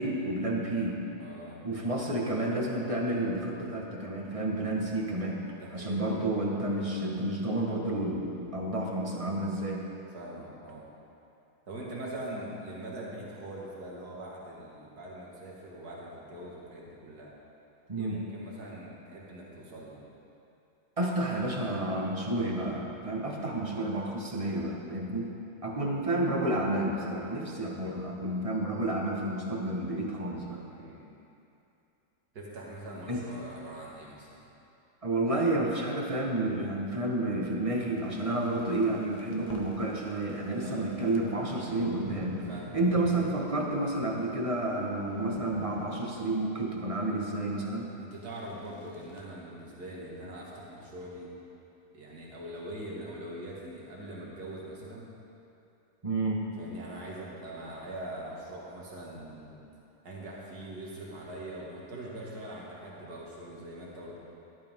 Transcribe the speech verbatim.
وبلان بي، وفي مصر كمان لازم تعمل خطه ثالثه كمان، فاهم؟ بلان سي كمان، عشان برضه انت مش انت مش ضامن برضه الاوضاع في مصر عامله ازاي. صح. اه طب انت مثلا للمدى البعيد خالص بقى، اللي هو بعد ال- بعد ما تسافر وبعد ما تتجوز والحاجات دي كلها، ايه مم. ممكن مثلا تحب انك توصل له؟ افتح يا باشا مشروعي بقى، فاهم؟ افتح مشروعي بقى الخاص بيا بقى، فاهمني؟ اكون فاهم رجل اعمال بصراحه، نفسي اكون اكون فاهم رجل اعمال في المستقبل البعيد خالص بقى. مم. تفتح مثلا انت مشروع عبارة عن ايه مثلا؟ والله مفيش حاجه فاهم يعني فاهم في دماغي، عشان انا برضه ايه يعني بحب اكون واقعي شويه، احنا لسه بنتكلم في 10 سنين قدام. فاهمك انت اه. مثلا فكرت مثلا قبل كده مثلا بعد 10 سنين ممكن تكون عامل ازاي مثلا؟ انت تعرف برضو ان انا بالنسبة لي ان انا افتح مشروع دي يعني اولوية من اولوياتي قبل ما اتجوز مثلا. امم. فاهمني، انا عايز ابقى معايا مشروع مثلا انجح فيه ويصرف عليا وما اضطرش بقى اشتغل عند حد بقى وشغل زي ما انت قلت.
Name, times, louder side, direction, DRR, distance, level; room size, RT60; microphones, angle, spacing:
voice 1, 0.0-1.0 1.6-5.4 5.7-9.8 17.9-18.2 21.0-25.3 25.6-30.6 33.1-33.2 35.0-42.4 42.7-47.9 56.0-56.4, right 1 dB, 20° right, -1 dB, 1.5 m, -30 dB
voice 2, 1.1-1.6 2.0-2.1 5.5-6.0 10.1-10.9 11.7-17.3 18.0-20.0 23.3-23.6 25.6-25.9 30.7-31.1 32.3-34.5 40.5-40.9 42.4-43.0 48.0-51.3 51.9-55.1 56.6-59.6 60.0-64.2, right 1 dB, 75° right, -4 dB, 2.5 m, -42 dB
sound 1, 38.0-45.9 48.4-49.2, left 1 dB, 30° left, 1.2 m, -45 dB
17.0 x 12.0 x 3.7 m, 2.7 s
omnidirectional pair, 1.7 m